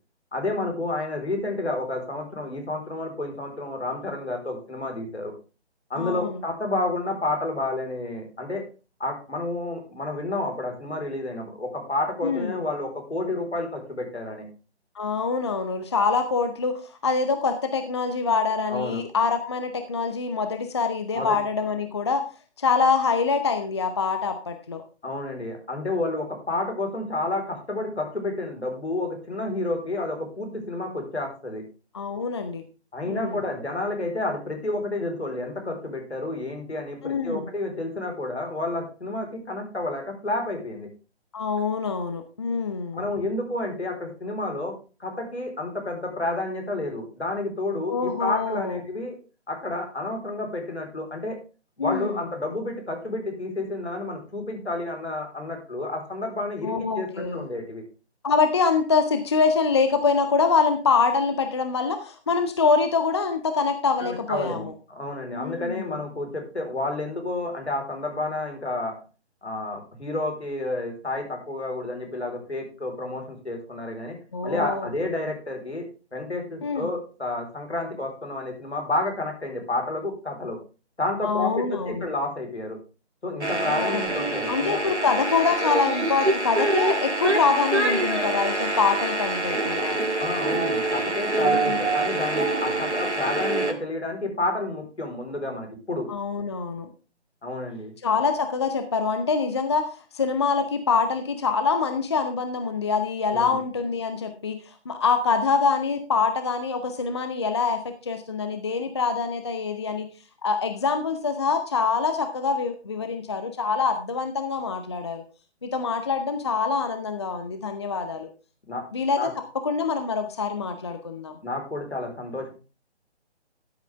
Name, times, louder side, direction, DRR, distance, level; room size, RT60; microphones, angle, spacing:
voice 1, 0.3-5.3 5.9-8.6 9.0-14.5 18.7-19.0 21.1-21.4 25.0-31.6 32.9-40.9 42.9-44.7 45.0-49.2 49.5-51.4 51.8-57.9 64.0-68.9 69.4-74.2 74.4-75.9 76.1-80.6 81.0-82.8 83.2-84.9 90.2-96.4 97.4-97.9 103.3-103.6 118.7-118.8 119.2-119.3 121.4-122.5, left 2 dB, 75° left, 4 dB, 4.1 m, -30 dB
voice 2, 5.9-6.4 12.2-12.6 15.0-22.2 22.6-24.8 31.9-32.6 33.1-33.4 37.0-37.5 41.3-43.0 47.9-48.8 51.8-52.2 56.6-57.4 58.2-64.7 65.3-66.0 74.3-74.9 76.6-76.9 81.2-82.0 83.7-84.0 84.5-90.0 91.4-91.9 96.1-96.9 98.0-110.1 110.4-115.2 115.6-118.3 118.9-119.3 119.6-121.4, left 5 dB, 25° left, 8 dB, 0.7 m, -25 dB
sound 1, 83.4-93.7, right 2 dB, 85° right, 2.6 m, -25 dB
13.0 x 8.2 x 3.4 m, 0.34 s
figure-of-eight pair, 150°, 34 cm